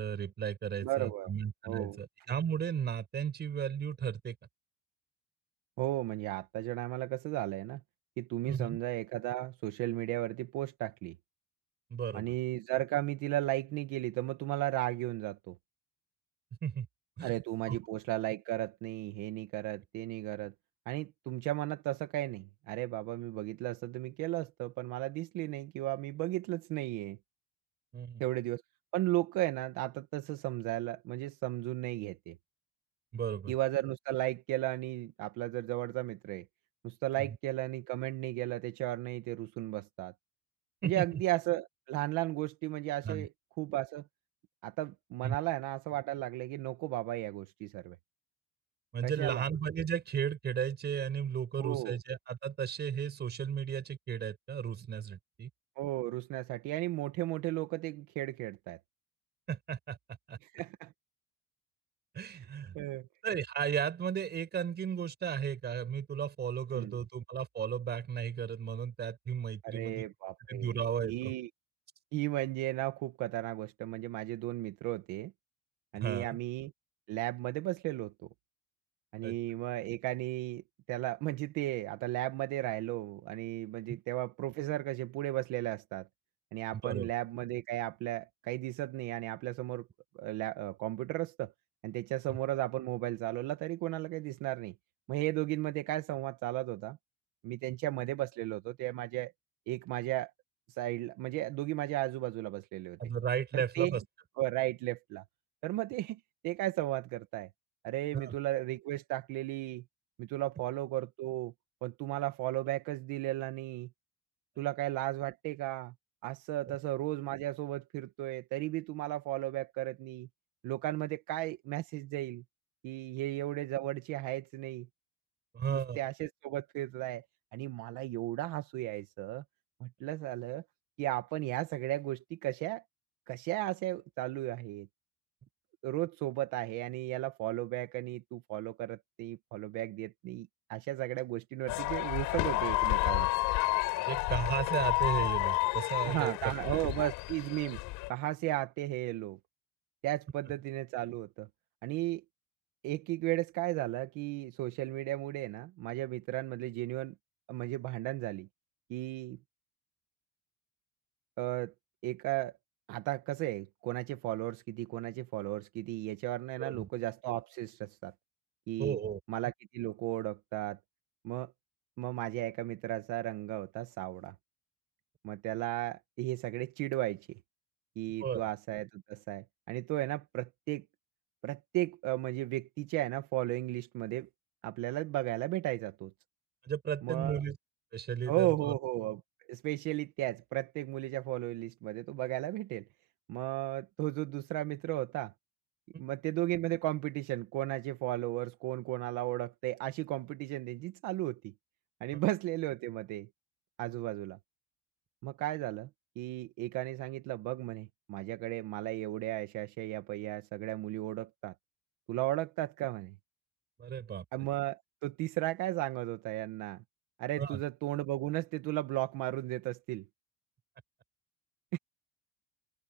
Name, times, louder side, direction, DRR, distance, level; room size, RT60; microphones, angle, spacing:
voice 1, 0.0-4.4 8.5-8.8 11.9-12.3 16.6-16.9 17.2-17.3 17.7-17.8 27.9-28.2 33.1-33.5 40.8-41.2 43.0-43.3 45.2-45.4 48.9-55.5 59.5-60.0 60.3-60.4 62.1-62.8 63.2-70.0 70.5-71.3 76.0-76.4 79.2-79.3 83.9-84.0 86.8-87.1 103.0-104.0 108.1-108.3 125.5-126.0 144.1-146.5 166.6-166.9 168.8-169.2 178.2-178.4 186.6-187.6 187.9-188.8 202.1-202.2 213.8-214.2 217.4-217.6, right 8 dB, 30° right, 7.7 m, -34 dB
voice 2, 0.8-1.3 1.6-2.0 5.8-7.8 8.2-11.2 12.1-15.6 17.2-20.5 20.9-27.2 28.2-28.6 28.9-32.4 33.5-36.5 36.8-40.1 40.8-43.3 43.6-44.1 44.6-48.0 49.0-49.5 51.6-52.0 55.8-58.8 60.4-60.9 62.3-62.4 62.7-63.1 66.7-67.0 69.6-70.8 71.0-71.5 72.1-75.3 75.9-76.7 77.1-78.1 79.1-80.6 80.9-86.1 86.5-89.9 90.2-91.5 91.8-94.7 95.1-97.0 97.4-99.3 99.7-100.3 100.8-103.0 103.5-104.0 104.4-105.2 105.6-107.5 107.8-109.8 110.2-111.5 111.8-113.9 114.6-115.9 116.2-120.3 120.6-122.4 122.8-124.9 125.7-127.2 127.5-129.4 129.8-130.6 131.0-132.8 133.3-134.9 135.8-143.3 146.1-147.8 148.1-149.4 150.0-151.5 151.8-152.2 152.8-157.1 157.5-158.5 158.9-159.4 161.4-161.7 162.0-162.5 162.9-168.1 168.7-169.0 169.3-170.8 171.2-171.5 172.0-174.4 175.2-177.4 178.0-180.9 181.4-184.3 184.6-186.1 187.0-187.4 188.3-189.2 189.5-192.8 193.3-195.3 196.0-201.5 202.0-203.3 203.8-204.4 205.2-205.9 206.2-211.5 212.1-213.1 214.3-216.8 217.2-220.1 221.7-221.8, right 17 dB, 75° right, 1.9 m, -35 dB
sound 1, 141.7-148.1, left 21 dB, 85° left, 4.5 m, -31 dB
open air
cardioid pair, 170°, 31 cm